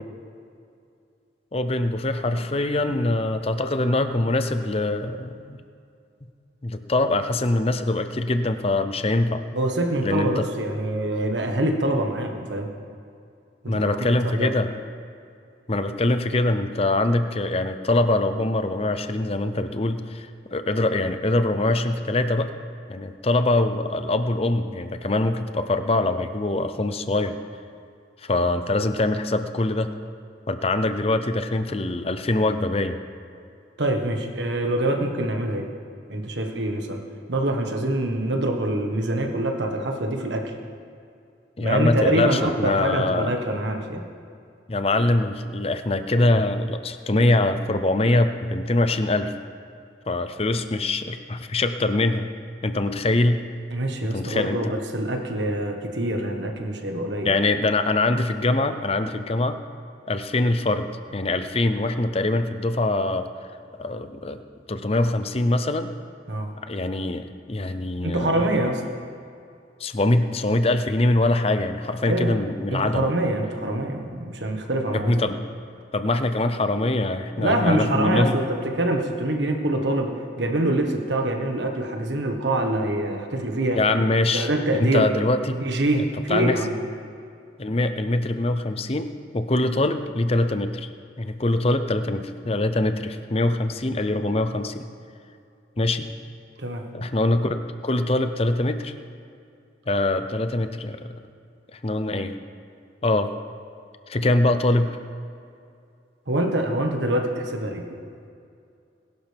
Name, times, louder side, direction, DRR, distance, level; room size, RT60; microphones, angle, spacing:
voice 1, 1.5-5.6 6.6-9.4 10.0-10.5 13.7-14.7 15.7-22.5 22.9-27.4 28.2-29.9 30.5-33.0 41.6-43.3 44.7-49.4 50.1-52.3 52.6-53.4 54.0-54.7 57.2-59.6 60.1-63.3 63.8-64.4 64.7-65.9 66.6-68.5 69.8-73.1 74.9-75.4 75.9-78.4 83.7-84.5 84.8-85.6 86.3-86.6 87.6-90.9 91.2-94.9 95.8-96.1 96.9-97.6 97.8-98.9 99.9-101.1 101.7-102.4 103.0-103.3 104.1-105.0, left 2 dB, 35° left, 9 dB, 0.6 m, -23 dB
voice 2, 9.5-12.7 13.6-13.9 14.2-14.5 33.8-35.7 36.1-37.0 37.3-40.5 41.6-44.1 53.7-57.3 66.3-66.5 68.0-68.8 72.0-75.1 77.4-83.8 84.3-85.1 85.5-86.8 96.6-96.8 106.3-107.9, right 1 dB, 80° right, 3 dB, 1.5 m, -25 dB
21.0 x 11.5 x 3.5 m, 2.4 s
head